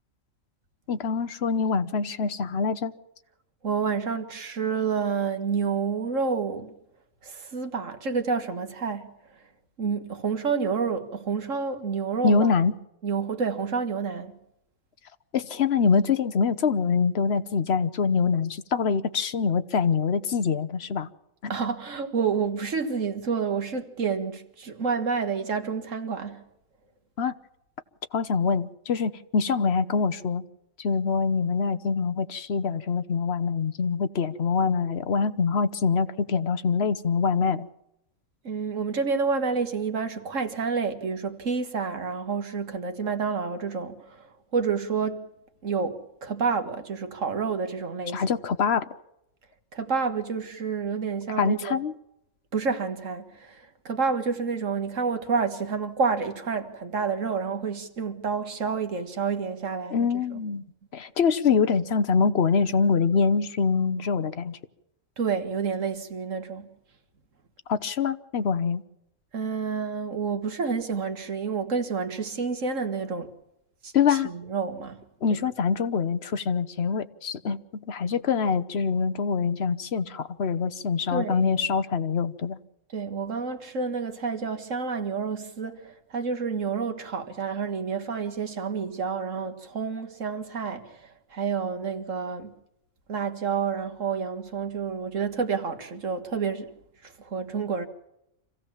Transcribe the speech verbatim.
你刚刚说你晚饭吃了啥来着？我晚上吃了牛肉丝吧，这个叫什么菜？嗯，红烧牛肉，红烧牛肉吗？牛腩。牛，对，红烧牛腩。哎，天呐，你们最近怎么有这么多人都在自己家里做牛腩？是到了一个吃牛宰牛的季节了，是吧？啊，我我不是自己做的，我是点外卖的一家中餐馆。啊，超想问，就是你上回还跟我说，就是说你们那儿经常会吃一点儿什么什么外卖，你经常会点什么外卖来着？我还很好奇，你那儿可以点到什么类型的外卖呢？嗯，我们这边的外卖类型一般是快餐类，比如说披萨，然后是肯德基、麦当劳这种，或者说有 kebab，就是烤肉的这种类啥叫 型。kebab？kebab 就是有点像那种，韩餐？不是韩餐，kebab 就是那种你看过土耳其他们挂着一串很大的肉，然后会用刀削一点削一点下来的这种。嗯，这个是不是有点像咱们国内中国的烟熏肉的感觉？对，有点类似于那种。好吃吗？那个玩意儿？嗯，我不是很喜欢吃，因为我更喜欢吃新鲜的那种对吧？禽肉嘛。你说咱中国人出身的，谁会是还是更爱就是说中国人这样现炒或者说现烧当对，天烧出来的肉，对吧？对，我刚刚吃的那个菜叫香辣牛肉丝，它就是牛肉炒一下，然后里面放一些小米椒，然后葱、香菜，还有那个辣椒，然后洋葱，就是我觉得特别好吃，就特别是符合中国人。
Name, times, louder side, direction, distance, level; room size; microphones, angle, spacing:
voice 1, 0.9-2.9 12.2-12.7 15.3-21.1 21.4-21.5 27.2-27.3 28.1-30.4 30.8-37.7 48.1-48.8 51.4-51.9 59.9-60.6 60.9-64.6 67.7-68.8 73.9-74.3 75.2-77.6 77.9-82.6, left 5 dB, 55° left, 1.1 m, -24 dB
voice 2, 3.6-6.7 7.2-9.1 9.8-12.5 13.0-14.3 21.5-26.4 38.4-45.2 45.6-48.4 49.7-51.8 52.5-60.4 65.2-66.7 69.3-73.3 73.8-75.0 75.3-75.4 81.1-81.4 82.9-92.5 93.1-96.7 97.0-97.9, right 5 dB, 70° right, 2.0 m, -29 dB
26.0 x 15.5 x 7.2 m
omnidirectional pair, 1.4 m